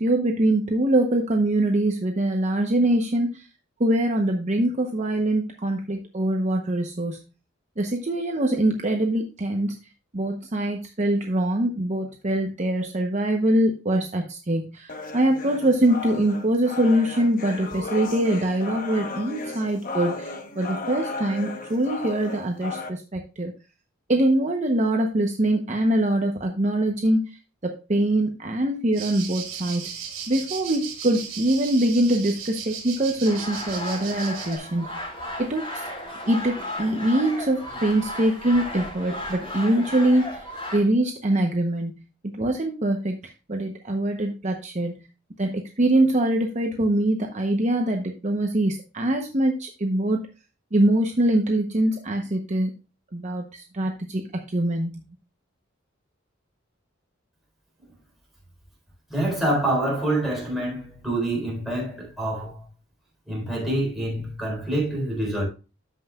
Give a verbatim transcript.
dispute between two local communities within a larger nation who were on the brink of violent conflict over water resource. The situation was incredibly tense. Both sides felt wrong, both felt their survival was at stake. My approach wasn't to impose a solution but to facilitate a dialogue where each side could, for the first time, truly hear the other's perspective. It involved a lot of listening and a lot of acknowledging the pain and fear on both sides before we could even begin to discuss technical solutions for water allocation. It took, it took e- weeks of painstaking effort, but eventually we reached an agreement. It wasn't perfect, but it avoided bloodshed. That experience solidified for me the idea that diplomacy is as much about emotional intelligence as it is about strategic acumen. That's a powerful testament to the impact of empathy in conflict resolution.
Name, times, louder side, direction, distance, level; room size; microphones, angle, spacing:
voice 1, 0.0-3.4 3.8-7.2 7.8-9.7 10.1-23.5 24.1-27.2 27.6-30.0 30.3-35.0 35.4-35.9 36.3-40.3 40.7-42.0 42.4-44.9 45.4-50.2 50.7-52.7 53.1-55.0, right 1 dB, 35° right, 0.8 m, -23 dB
sound 1, 14.9-22.9, left 3 dB, 45° left, 1.0 m, -35 dB
sound 2, 28.9-34.6, right 7 dB, 80° right, 3.2 m, -36 dB
sound 3, 33.2-40.8, left 1 dB, 25° left, 3.0 m, -35 dB
voice 2, 59.1-62.6 63.3-65.4, right 1 dB, ahead, 3.8 m, -26 dB
13.5 x 5.6 x 2.3 m
head